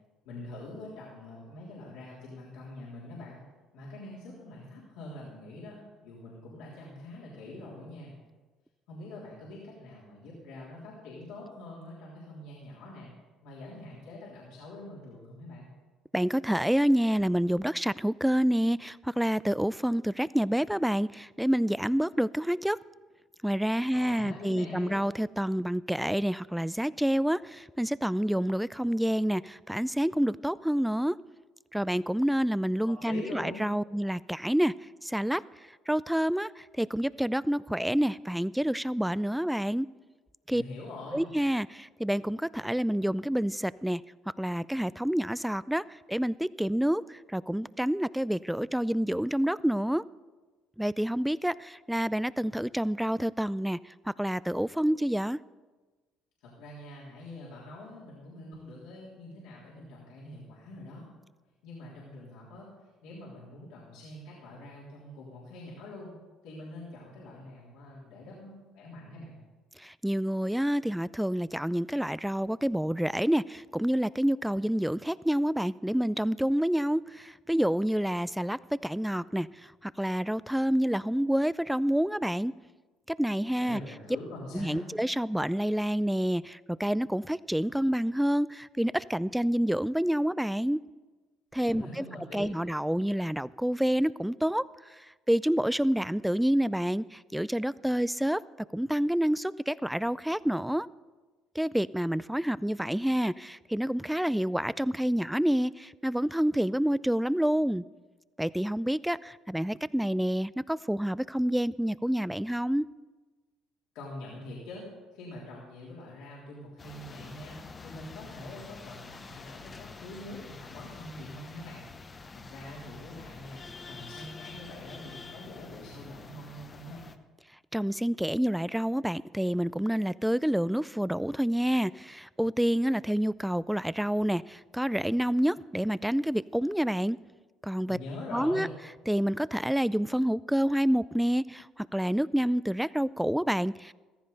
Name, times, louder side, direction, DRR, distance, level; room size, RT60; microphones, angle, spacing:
voice 1, 0.2-3.4 3.7-8.2 8.9-13.1 13.4-15.7 23.9-25.0 32.8-33.7 40.5-41.3 56.4-61.1 61.6-62.7 63.0-66.1 66.4-69.4 83.6-84.9 91.6-92.5 113.9-121.9 122.3-127.1 137.9-138.7, left 1 dB, 85° left, -6 dB, 3.4 m, -44 dB
voice 2, 16.1-22.8 23.4-31.2 31.7-34.7 35.0-35.4 35.9-39.9 40.5-40.6 41.1-44.0 44.4-50.0 50.8-55.4 69.8-82.5 83.1-83.8 84.5-90.8 91.5-92.1 92.3-98.4 98.7-100.9 101.6-107.8 108.4-112.9 127.7-137.2 137.6-138.0 138.3-138.7 139.1-143.9, equal, 5° right, 19 dB, 0.3 m, -28 dB
sound 1, 116.8-127.2, left 4 dB, 25° left, 0.8 m, -47 dB
15.5 x 14.0 x 4.0 m, 1.3 s
cardioid pair, 105°, 0 cm